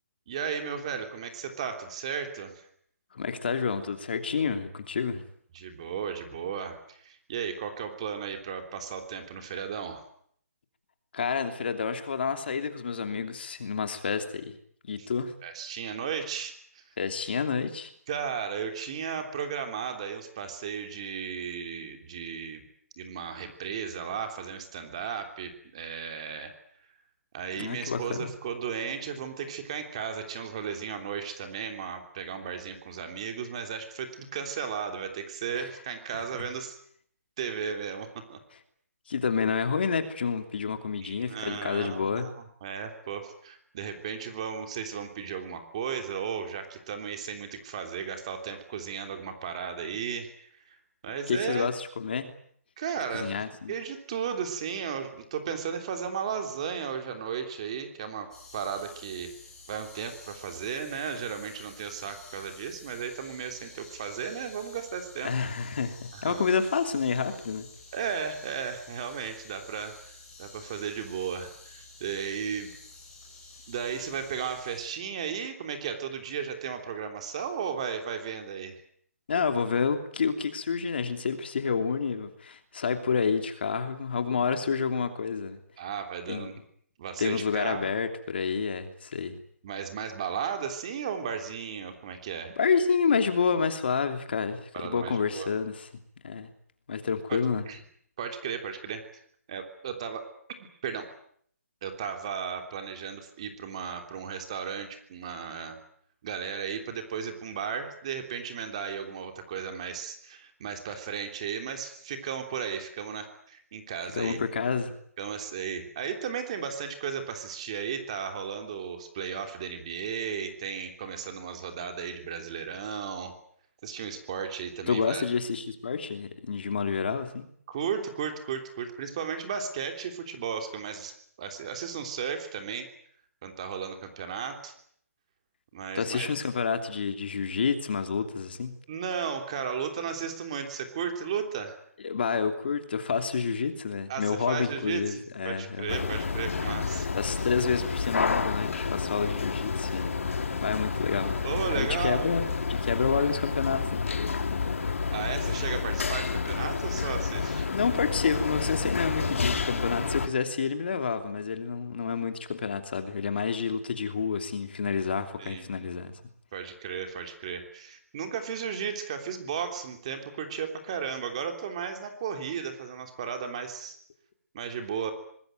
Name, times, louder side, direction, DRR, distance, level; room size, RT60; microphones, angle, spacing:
voice 1, 0.3-2.7 5.5-10.0 15.4-16.9 18.1-22.6 23.0-26.5 27.3-36.8 37.4-38.4 41.0-50.8 51.0-51.7 52.8-59.3 59.7-65.3 66.1-66.4 67.9-72.7 73.7-78.8 85.8-86.5 87.0-87.8 89.6-92.6 94.7-95.5 97.3-97.4 97.7-97.8 98.2-99.0 99.5-100.3 100.6-101.1 101.8-105.8 106.2-114.4 115.2-123.3 123.8-125.2 127.7-132.9 133.4-134.7 135.7-136.3 138.9-141.8 144.1-147.1 151.4-152.3 155.1-157.7 165.4-165.7 166.5-174.0 174.5-175.1, right 7 dB, 25° right, 5 dB, 3.3 m, -35 dB
voice 2, 3.1-5.2 11.1-14.6 14.8-15.3 17.0-17.9 27.6-28.3 35.6-35.7 39.1-42.3 51.3-52.3 53.1-53.7 65.2-67.7 79.3-85.6 86.3-86.5 87.2-89.4 92.6-95.9 96.2-96.5 96.9-97.7 114.1-114.9 124.9-127.5 135.9-138.7 142.0-146.0 147.1-150.1 150.6-151.3 151.7-154.8 157.7-166.1, left 5 dB, 40° left, 7 dB, 3.0 m, -29 dB
sound 1, 58.3-74.9, left 3 dB, 5° left, 6.1 m, -51 dB
sound 2, 145.9-160.3, left 5 dB, 60° left, 3.1 m, -29 dB
25.5 x 20.5 x 9.2 m, 0.63 s
hypercardioid pair, 175°, 8 cm